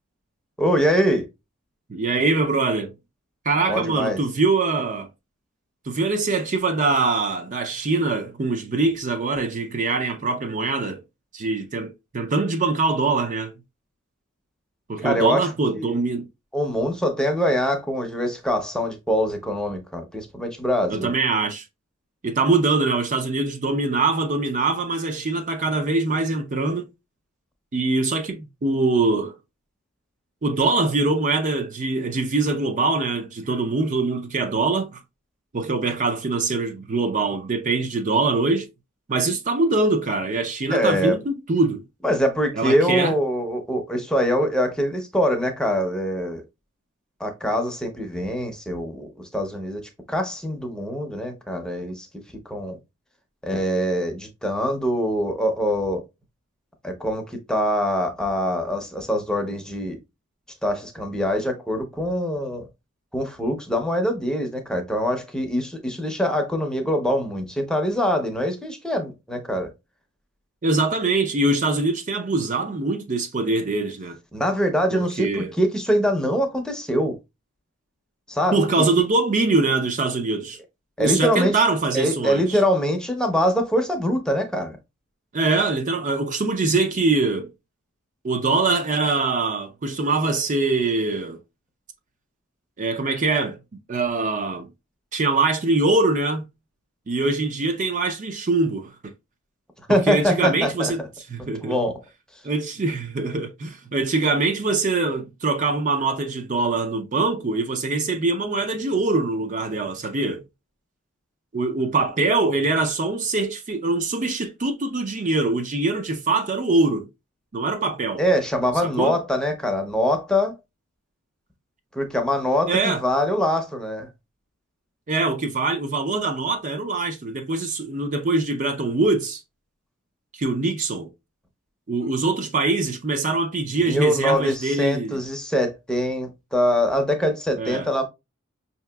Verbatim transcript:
Ô, e aí? E aí, meu brother? Bom Caraca, mano, tu demais. viu a, tu viu a iniciativa da, da China com os BRICS agora de criarem a própria moeda? De, ten- tentando desbancar o dólar, né? Porque o Cara, eu dólar, acho pô, que domina. o mundo só tem a ganhar com a diversificação de polos econômicos, cara, principalmente o Eu Brasil. também acho. E tá mudando, né? Os Estados Unidos dominava, dominava, mas a China tá cada vez mais entrando. E só que o, o dólar virou moeda de divisa global, né? De todo mundo, todo mundo quer dólar. Porque o mercado financeiro global depende de dólar hoje, mas isso está mudando, cara. E a China está vindo É, com tudo. mas é Ela porque quer. o, o- isso aí é, o- é aquela história, né, cara? É, a casa sempre vence, o- os Estados Unidos é tipo o cassino do mundo, né, cara? Eles que ficam é, ditando ó, ó, é como que tá a- as- essas ordens de, de taxas cambiais de acordo com, com o fluxo da moeda deles, né, cara? Então eu acho que isso, isso deixa a economia global muito centralizada, e não é isso que a gente quer, né, cara? Exatamente. E os Estados Unidos têm abusado muito desse poder deles, né? Na verdade, eu não sei por Porque. que que isso ainda não aconteceu, Por sabe? causa do E, domínio, né, dos Estados Unidos. é Isso já literalmente, tentaram fazer é, isso é antes. literalmente na base da força bruta, né, cara? É, literal- eu costumo dizer que o dólar era. Costumava ser. É, como é que é? Ah, tinha lastro em ouro, né? E hoje em dia tem lastro em chumbo. Porque antigamente você. Muito bom. Anti- Antigamente você trocava uma nota de dólar no banco e você recebia uma moeda de ouro no lugar dela, sabia? O, o papel, ele era só um, certifi... um substituto do dinheiro. O dinheiro de fato era o ouro, não era o papel. É, chamava Sacou? nota, né, cara? Nota, porque é uma nota que É, vale o lastro, né? é, o que vale, o valor da nota era o lastro. Depois, isso- no- depois de Bretton Woods, que o Nixon, o- os outros países começaram a pedir as mil reservas novecentos dele. e setenta, a década de setenta, É, ela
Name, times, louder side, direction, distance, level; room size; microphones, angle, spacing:
voice 1, 0.6-1.3 3.7-4.2 15.0-15.4 15.7-15.9 16.5-21.1 40.7-41.2 42.0-46.4 47.2-49.8 50.1-52.1 52.5-52.8 53.4-56.0 56.8-60.0 60.6-62.6 63.1-69.7 74.3-77.2 78.3-78.6 81.0-81.6 81.9-84.7 99.9-101.1 101.6-102.0 118.2-120.5 121.9-124.1 133.8-138.0, equal, 5° left, 0.6 m, -23 dB
voice 2, 1.9-2.9 3.4-5.1 5.9-11.0 11.3-13.5 14.9-16.3 20.9-21.6 22.2-26.8 27.7-29.4 30.4-34.9 35.5-38.7 39.1-41.8 42.6-43.2 70.6-74.2 74.9-75.5 78.5-80.6 81.0-82.6 85.3-87.5 88.2-91.4 92.8-93.6 93.9-94.7 95.1-96.4 97.1-98.9 99.9-101.0 101.3-101.8 102.4-110.4 111.5-117.1 117.5-118.2 118.8-119.2 122.7-123.0 125.1-129.4 130.4-131.1 131.9-135.2 137.6-137.9, right 3 dB, 35° right, 0.5 m, -23 dB
5.5 x 2.8 x 2.2 m
head